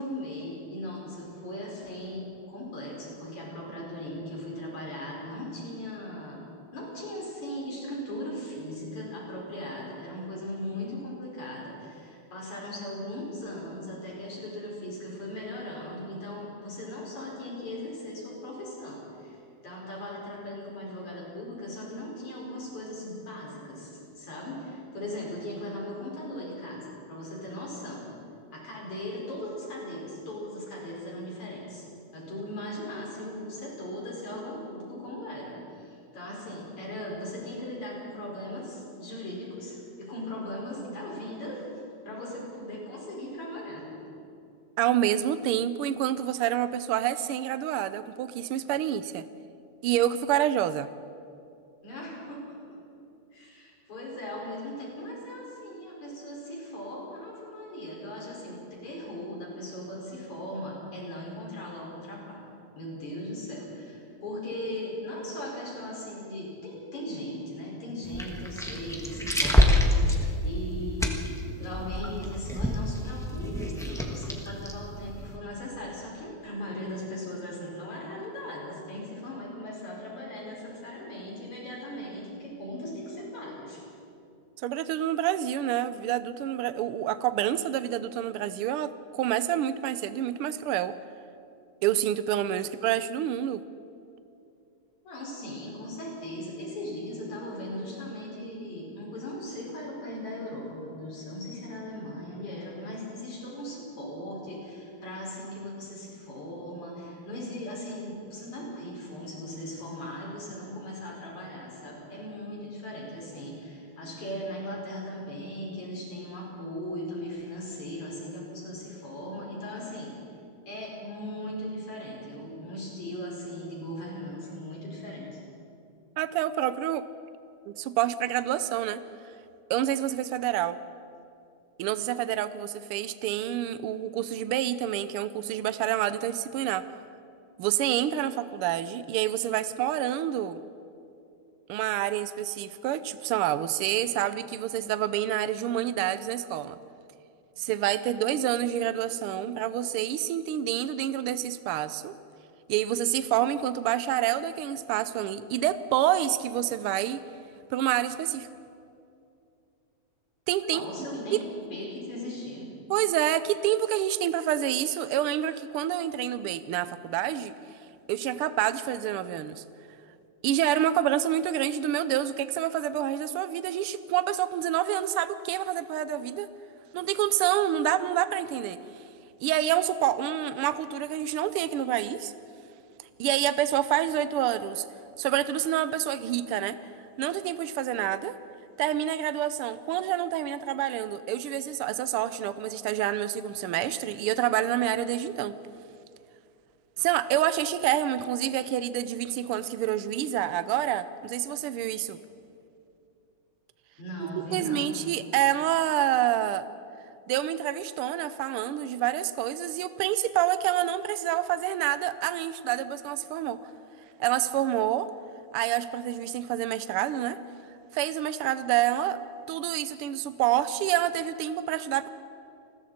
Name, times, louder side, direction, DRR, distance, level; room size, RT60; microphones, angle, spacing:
voice 1, 0.0-6.4 6.7-28.1 28.5-31.9 32.1-43.9 51.8-52.8 53.3-62.4 62.7-71.2 71.6-83.9 95.0-120.3 120.7-125.4 160.6-162.7 204.0-205.0, left 1 dB, 70° left, -3 dB, 6.6 m, -38 dB
voice 2, 44.8-49.2 49.8-50.9 84.6-91.0 91.8-93.6 126.2-127.0 127.7-129.0 129.7-130.8 131.8-136.9 137.6-140.6 141.7-146.8 147.6-152.1 152.7-157.2 157.7-158.5 160.5-160.8 161.3-161.4 162.9-167.5 168.1-169.6 170.4-176.5 176.9-178.8 179.4-182.3 183.2-184.8 185.2-186.8 187.2-188.3 188.8-195.6 197.0-202.2 204.5-206.7 207.3-213.6 214.2-215.1 215.5-217.4 217.9-219.2 219.5-222.1, right 12 dB, 85° right, 13 dB, 1.2 m, -27 dB
sound 1, 68.0-75.4, left 1 dB, 5° left, 0.5 m, -27 dB
29.5 x 21.0 x 4.3 m, 2.6 s
omnidirectional pair, 3.4 m